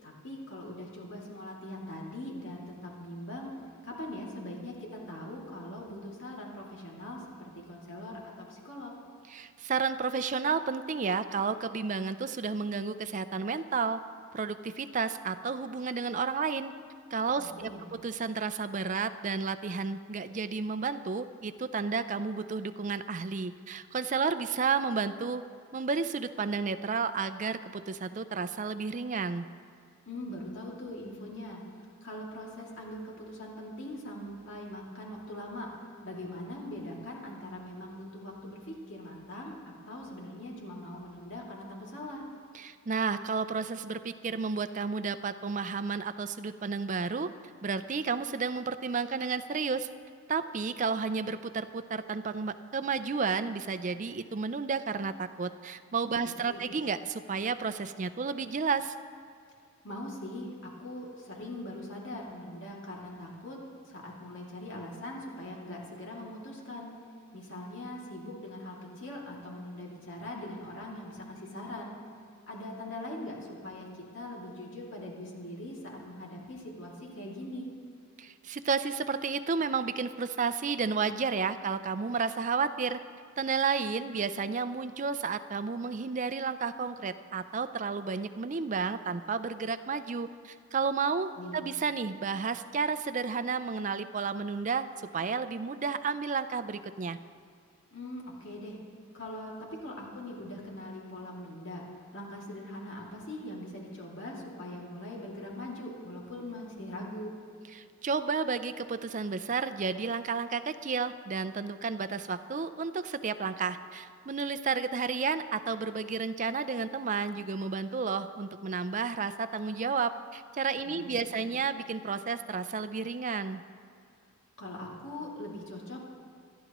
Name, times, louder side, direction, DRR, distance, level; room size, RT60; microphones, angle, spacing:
voice 1, 0.0-3.5 3.8-9.0 17.4-17.9 30.1-31.6 32.0-35.7 36.0-42.2 56.1-56.7 59.8-66.9 67.3-72.0 72.5-77.7 91.4-91.6 97.9-98.8 99.1-99.5 99.8-107.3 120.8-121.5 124.6-126.0, left 1 dB, 55° left, -3 dB, 2.5 m, -42 dB
voice 2, 9.3-14.0 14.3-16.7 17.1-17.7 18.0-25.4 25.7-29.5 42.5-47.3 47.6-49.9 50.3-58.9 78.2-83.0 83.4-94.9 95.1-97.2 107.8-123.6, right 5 dB, 35° right, 12 dB, 0.4 m, -32 dB
27.0 x 11.0 x 3.0 m, 2.3 s
head